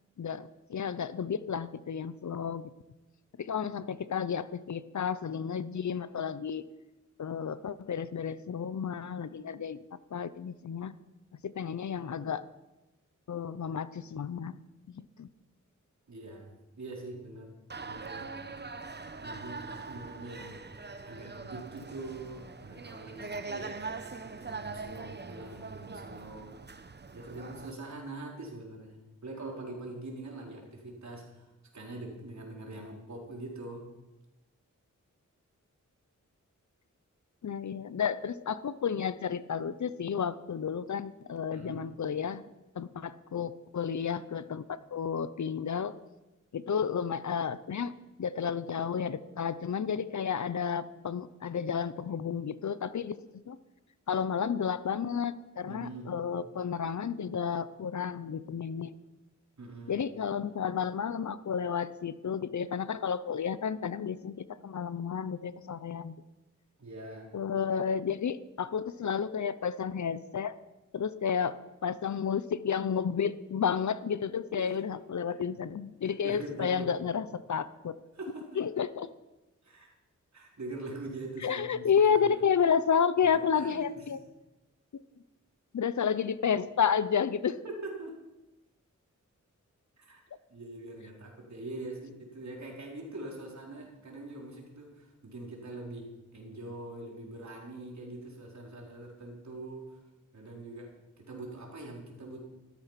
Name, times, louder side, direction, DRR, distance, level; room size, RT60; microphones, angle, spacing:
voice 1, 0.2-2.7 3.4-6.6 7.2-10.9 11.4-12.4 13.3-14.6 14.9-15.3 37.4-42.4 42.7-46.0 46.5-47.9 48.2-53.2 53.5-53.6 54.1-58.9 59.9-66.2 67.3-70.5 70.9-71.6 71.8-78.0 78.6-79.1 81.4-84.2 85.7-87.6, left 7 dB, 65° left, 16 dB, 0.7 m, -31 dB
voice 2, 16.1-17.5 17.8-18.3 19.2-20.6 21.1-26.8 27.1-31.4 31.7-33.9 41.5-41.9 55.7-56.1 59.6-60.0 66.8-67.3 74.6-74.7 76.2-76.9 78.2-78.6 79.6-79.9 80.3-82.4 83.3-84.0 87.6-88.2 90.0-90.2 90.5-100.0 100.3-102.4, right 2 dB, 60° right, -1 dB, 4.3 m, -43 dB
sound 1, 17.7-27.7, right 4 dB, 35° right, 1.0 m, -42 dB
14.5 x 13.5 x 5.9 m, 1.0 s
wide cardioid pair, 65°, 31 cm